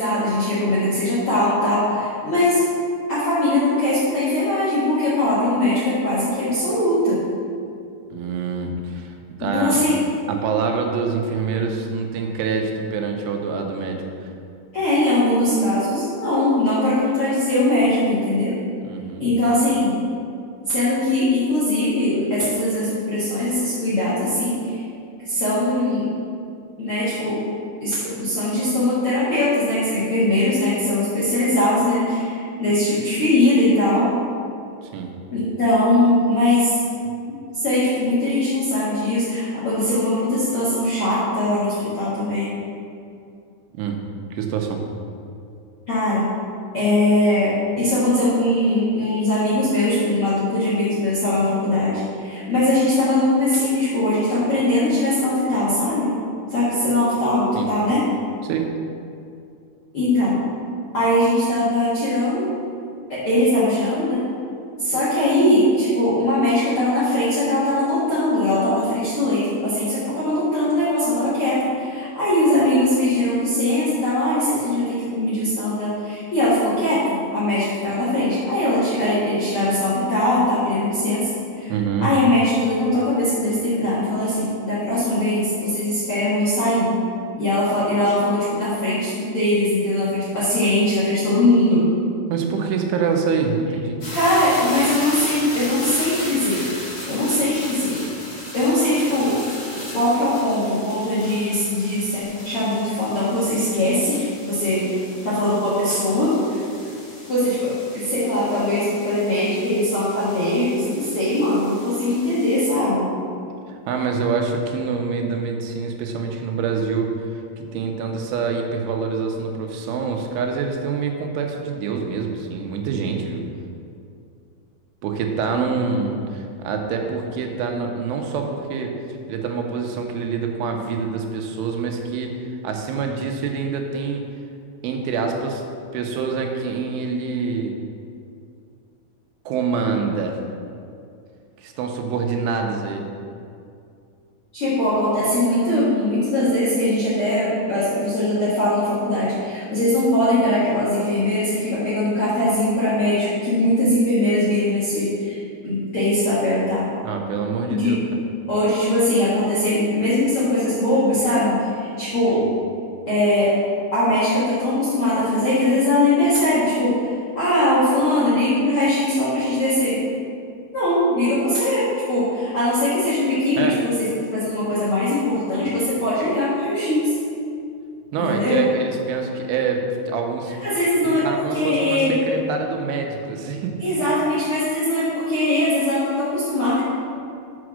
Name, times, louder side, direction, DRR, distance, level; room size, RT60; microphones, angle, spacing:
voice 1, 0.0-2.6 3.1-7.2 9.4-10.0 14.7-18.6 19.2-19.9 20.7-24.8 25.2-26.0 26.8-27.4 27.8-34.1 35.3-36.8 37.5-42.5 45.9-46.3 46.7-56.1 56.5-58.0 59.9-60.4 60.9-62.5 63.1-64.2 64.8-81.7 82.0-86.9 87.4-91.8 94.1-96.6 97.0-97.9 98.3-99.4 99.9-105.0 105.2-106.6 107.3-113.1 144.5-155.4 155.6-156.9 157.7-157.9 158.5-162.4 163.1-163.5 163.9-170.0 170.7-177.1 178.1-178.6 180.6-182.1 183.8-186.8, left 1 dB, 65° left, -10 dB, 1.4 m, -20 dB
voice 2, 8.1-9.1 9.4-9.8 10.3-14.3 18.8-19.2 34.8-35.1 43.7-44.0 44.3-44.8 57.6-57.7 58.4-58.7 81.7-82.1 92.3-94.0 113.7-123.5 125.0-128.9 129.3-132.4 132.6-134.2 134.8-135.6 135.9-137.8 139.5-140.4 141.6-143.1 157.0-158.0 162.3-162.5 173.6-173.8 175.6-175.7 178.1-180.5 181.0-183.7, right 5 dB, 85° right, 3 dB, 3.3 m, -25 dB
sound 1, 94.0-112.7, left 1 dB, 45° left, 1.3 m, -36 dB
6.9 x 6.1 x 6.2 m, 2.4 s
omnidirectional pair, 5.4 m